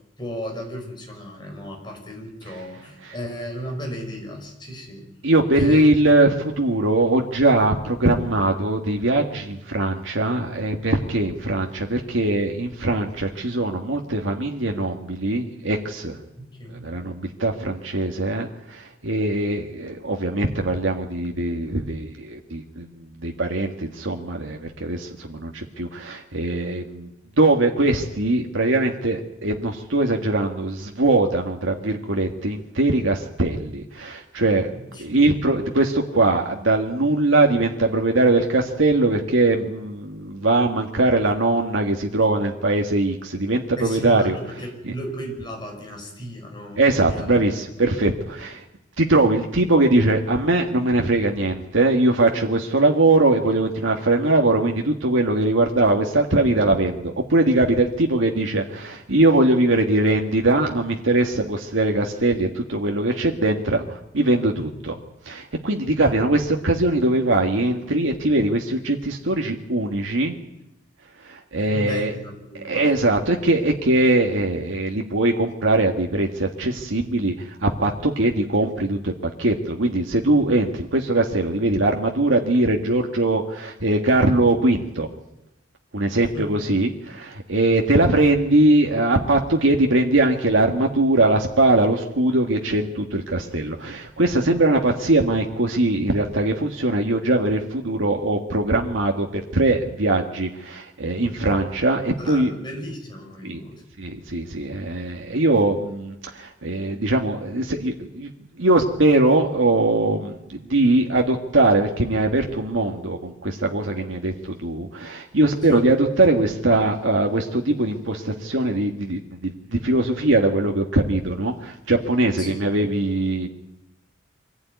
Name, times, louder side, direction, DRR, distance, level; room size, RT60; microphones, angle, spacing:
voice 1, 0.2-5.1 5.5-5.9 16.4-17.0 34.7-35.3 43.8-47.3 64.5-64.7 66.0-66.2 71.7-73.1 86.3-86.7 102.2-103.8 115.7-115.8 122.4-122.6, equal, 25° left, 1 dB, 6.3 m, -35 dB
voice 2, 5.2-16.2 16.8-27.1 27.4-34.7 35.0-44.4 44.8-44.9 46.8-48.6 49.0-65.0 65.3-70.4 71.2-72.2 72.5-85.1 85.9-102.5 103.4-103.6 104.0-108.3 108.6-123.5, right 2 dB, 85° right, 2 dB, 1.8 m, -21 dB
24.5 x 16.0 x 9.4 m, 0.90 s
head